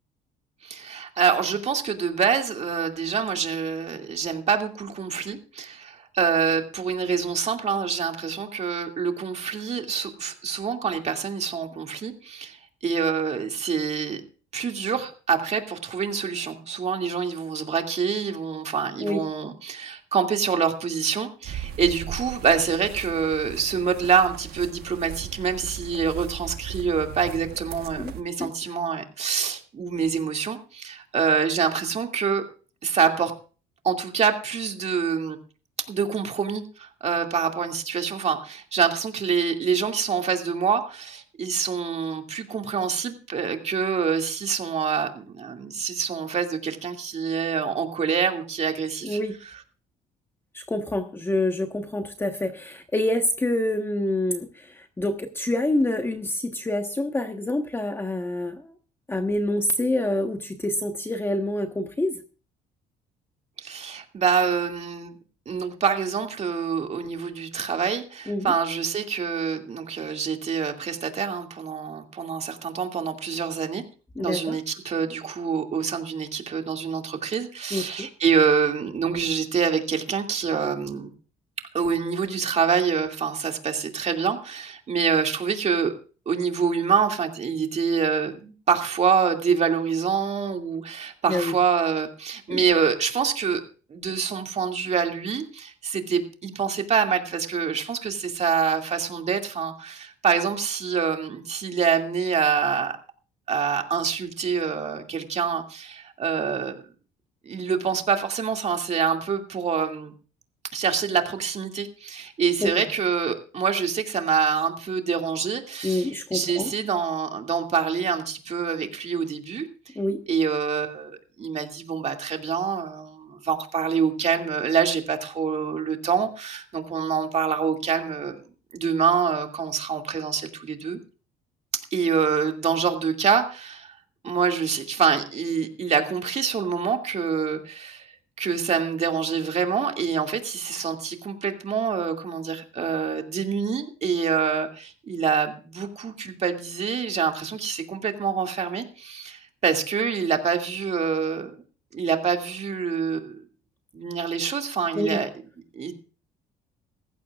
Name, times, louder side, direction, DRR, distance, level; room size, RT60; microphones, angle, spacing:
voice 1, 0.6-14.2 14.5-32.4 32.8-33.3 33.8-35.4 35.9-49.2 63.6-65.2 65.5-73.8 74.2-81.1 81.7-85.9 86.3-93.6 93.9-102.9 103.5-106.8 107.5-110.1 110.7-119.7 120.3-128.4 128.7-131.0 131.7-133.9 134.2-138.1 138.4-151.5 151.9-153.4 153.9-155.3 155.8-155.9, right 6 dB, 40° right, 4 dB, 2.5 m, -26 dB
sound 1, 21.4-28.2, right 10 dB, 70° right, 1.3 m, -38 dB
voice 2, 49.0-49.4 50.5-58.7 59.1-62.2 68.3-68.5 74.2-74.6 77.7-78.1 91.3-91.5 92.5-92.6 112.6-112.7 115.8-116.7 119.9-120.2 154.9-155.2, left 1 dB, 15° left, 5 dB, 1.3 m, -27 dB
18.0 x 15.0 x 2.5 m, 0.37 s
cardioid pair, 110°, 17 cm